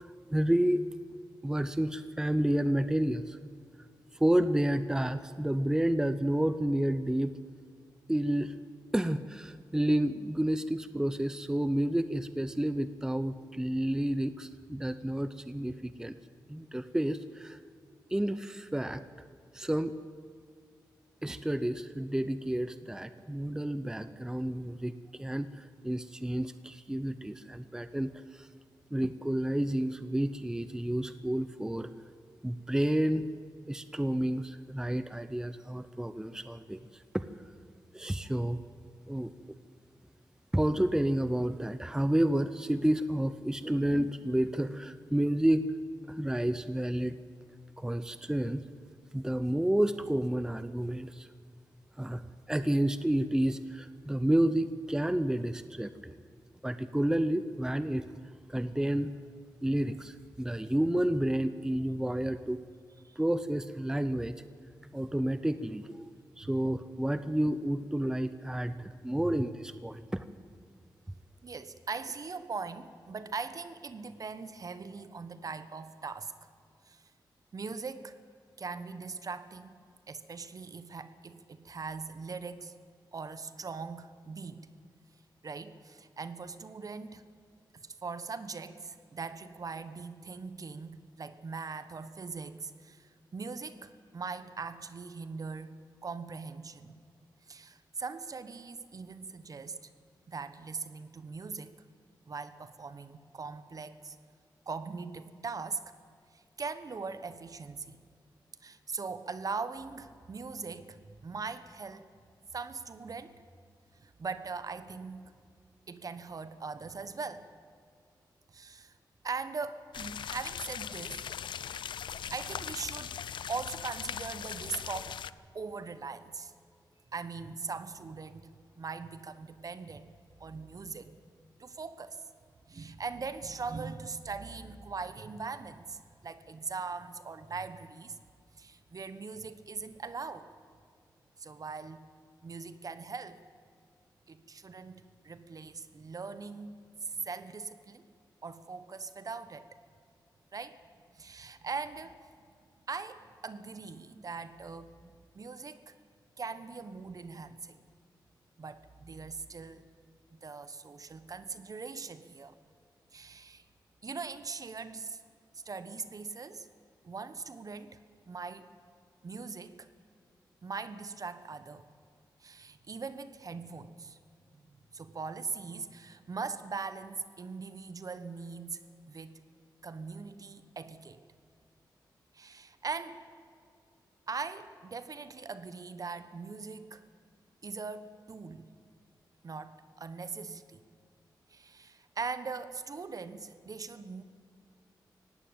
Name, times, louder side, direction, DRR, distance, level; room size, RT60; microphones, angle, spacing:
voice 1, 0.3-0.8 1.4-3.4 4.2-7.4 8.1-8.5 8.9-16.2 16.5-17.6 18.1-19.0 19.5-19.9 21.2-28.5 28.9-31.9 32.4-33.2 33.7-37.2 37.9-38.6 39.1-39.3 40.5-45.6 46.1-47.2 47.8-48.6 49.1-51.3 52.0-52.2 52.5-56.1 56.6-58.1 58.5-59.1 59.6-62.6 63.2-64.3 64.9-66.1 66.4-70.2, right 1 dB, 10° right, 12 dB, 0.7 m, -30 dB
voice 2, 68.8-69.4 71.4-76.3 76.8-77.1 77.5-78.2 78.6-79.8 80.1-82.7 83.1-84.7 85.4-87.2 87.8-96.9 97.5-99.8 100.3-101.7 102.2-104.2 104.7-105.8 106.3-108.0 108.6-112.1 112.5-113.4 114.0-115.3 115.9-117.5 118.5-118.9 119.2-121.2 121.5-121.7 122.3-123.1 123.4-125.2 125.5-126.5 127.1-128.5 128.8-130.1 130.4-131.1 131.6-132.2 132.7-138.2 138.6-140.5 141.4-142.0 142.4-143.4 144.3-146.7 147.0-148.0 148.4-149.7 150.5-150.8 151.1-152.2 152.9-155.9 156.4-157.8 158.6-159.8 160.4-162.5 163.1-163.6 164.0-165.2 165.5-166.7 167.0-168.0 168.3-168.7 169.2-169.9 170.6-171.8 172.4-174.2 174.5-178.8 179.1-179.4 179.8-181.2 182.3-183.2 184.3-187.0 187.6-188.6 189.4-190.8 191.5-194.2, right 4 dB, 50° right, 13 dB, 1.3 m, -41 dB
sound 1, 119.9-125.3, left 8 dB, 85° left, 0.5 m, -39 dB
18.5 x 16.5 x 9.0 m, 2.3 s
wide cardioid pair, 95°, 8 cm